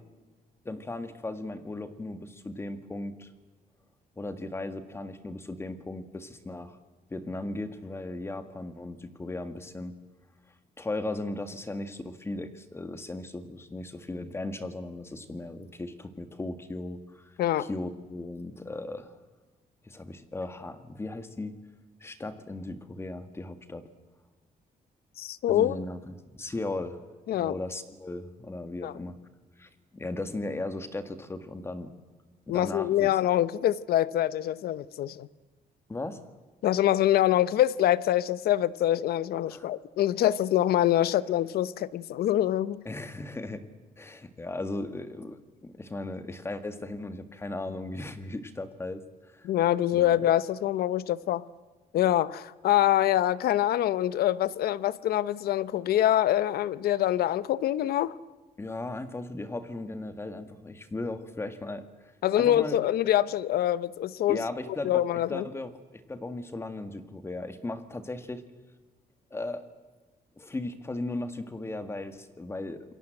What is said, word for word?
dann plane ich quasi meinen Urlaub nur bis zu dem Punkt, oder die Reise plane ich nur bis zu dem Punkt, bis es nach Vietnam geht, weil Japan und Südkorea ein bisschen teurer sind und das ist ja nicht so viel, das ist ja nicht so, nicht so viel Adventure, sondern das ist so mehr, okay, ich gucke mir Tokio, ja. Kyoto und äh, jetzt habe ich, äh, wie heißt die Stadt in Südkorea, die Hauptstadt? So. Also, Seoul ja. oder Seoul oder wie ja. auch immer. Ja, das sind ja eher so Städtetrips und dann Du machst mit mir auch noch ein Quiz gleichzeitig, das ist ja witzig. Was? Du machst mit mir auch noch ein Quiz gleichzeitig, das ist sehr witzig. Nein, ich mache Spaß. Und du testest noch meine Stadt-Land-Fluss-Kenntnisse. Ja, also ich meine, ich reise jetzt dahin und ich habe keine Ahnung, wie, wie die Stadt heißt. Ja, du so, ja, wie heißt das nochmal, wo ich da fahre? Ja, ah, ja, keine Ahnung. Und äh, was, äh, was genau willst du dann in Korea äh, dir dann da angucken, genau? Ja, einfach so die Hauptstadt und generell einfach, ich will auch vielleicht mal... Also nur, so, nur die Hauptstadt, äh, Seoul. Ja, aber ich bleibe auch, bleib auch, bleib auch nicht so lange in Südkorea. Ich mache tatsächlich, äh, fliege ich quasi nur nach Südkorea, weil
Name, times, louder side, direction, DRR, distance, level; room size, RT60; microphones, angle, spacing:
voice 1, 0.7-3.3 4.2-6.8 7.1-9.9 10.8-19.1 19.8-21.6 22.0-23.9 25.5-27.0 27.3-29.2 29.6-31.9 32.5-33.1 35.9-36.2 39.5-39.7 42.9-43.6 44.0-49.5 49.9-50.2 58.6-61.8 62.4-62.8 64.3-68.4 69.3-69.7 70.4-72.9, left 2 dB, 15° left, 10 dB, 1.7 m, -37 dB
voice 2, 25.2-25.8 27.3-27.6 28.8-28.9 32.5-35.3 36.6-42.8 49.4-51.4 51.9-58.2 62.2-64.4 64.8-65.4, left 12 dB, 85° left, 18 dB, 0.8 m, -25 dB
27.5 x 23.0 x 7.8 m, 1.3 s
cardioid pair, 155°, 16 cm